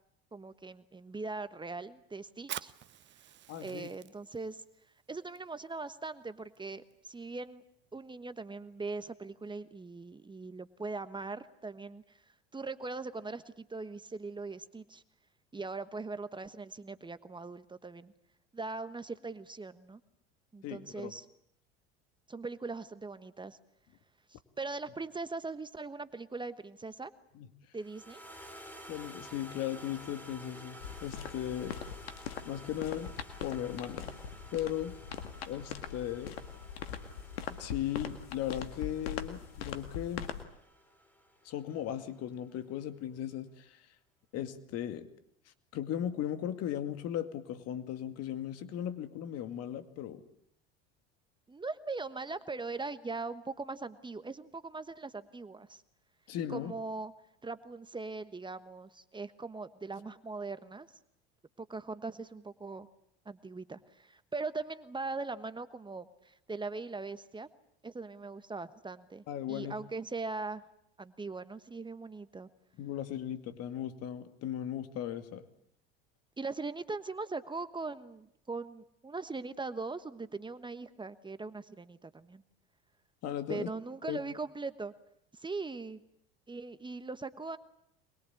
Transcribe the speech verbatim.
como que en, en vida real de Stitch. Ah, sí. Eh, entonces, eso también me emociona bastante porque si bien un niño también ve esa película y, y- y lo puede amar, también tú recuerdas de cuando eras chiquito y viste Lilo y Stitch y ahora puedes verlo otra vez en el cine, pero ya como adulto también da una cierta ilusión, ¿no? Sí, claro. Entonces, son películas bastante bonitas. Pero de las princesas, ¿has visto alguna película de princesa de Disney? Bueno, sí, claro que viste princesas. Este, más que nada por mi hermana. Pero, este, sí, la verdad que yo creo que son como básicos, ¿no? Películas de princesas. Este, creo que yo me, acu- yo me acuerdo que veía mucho la de Pocahontas, aunque se me hace que es una película medio mala, pero No es medio mala, pero era ya un poco más antiguo. Es un poco más de las antiguas. sí, ¿no? Como Rapunzel, digamos, es como de las más modernas. Pocahontas es un poco antigüita. Pero también va de la mano como de La Bella y la Bestia. Eso también me gusta bastante. Ah, Y igual, aunque sea antigua, ¿no? Sí, es bien bonito. La Sirenita también me gusta, también me gusta ver esa. Y la Sirenita encima sacó con, con una Sirenita dos donde tenía una hija que era una sirenita también. Ah, neta, Pero nunca lo vi completo. Sí, y, y lo sacó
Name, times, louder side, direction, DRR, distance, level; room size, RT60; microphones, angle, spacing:
voice 1, 0.3-2.7 3.6-4.6 5.1-7.6 7.9-12.2 12.5-15.0 15.5-18.1 18.5-20.0 20.5-21.2 22.3-23.6 24.3-27.1 27.7-28.2 51.5-55.8 56.5-57.1 57.4-60.9 61.6-62.9 63.2-67.5 67.8-70.6 71.0-72.5 76.4-82.4 83.5-84.9 85.3-86.0 86.5-87.6, right 3 dB, 15° right, 12 dB, 1.2 m, -40 dB
Fire, 2.3-9.6, right 11 dB, 40° right, 0.9 m, -50 dB
voice 2, 3.5-3.9 20.6-21.2 27.3-27.7 28.9-31.8 32.4-33.1 33.4-34.1 34.5-35.0 35.5-36.4 37.6-40.3 41.4-44.0 44.3-45.1 45.5-50.3 56.3-56.7 69.3-69.8 72.8-75.5 83.2-83.7 84.0-84.2, left 11 dB, 55° left, 10 dB, 2.2 m, -37 dB
sound 1, 27.8-42.2, equal, 5° left, 4.9 m, -52 dB
sound 2, 30.8-40.4, left 8 dB, 85° left, 2.0 m, -42 dB
24.0 x 22.0 x 8.6 m, 0.75 s
hypercardioid pair, 80°, 30 cm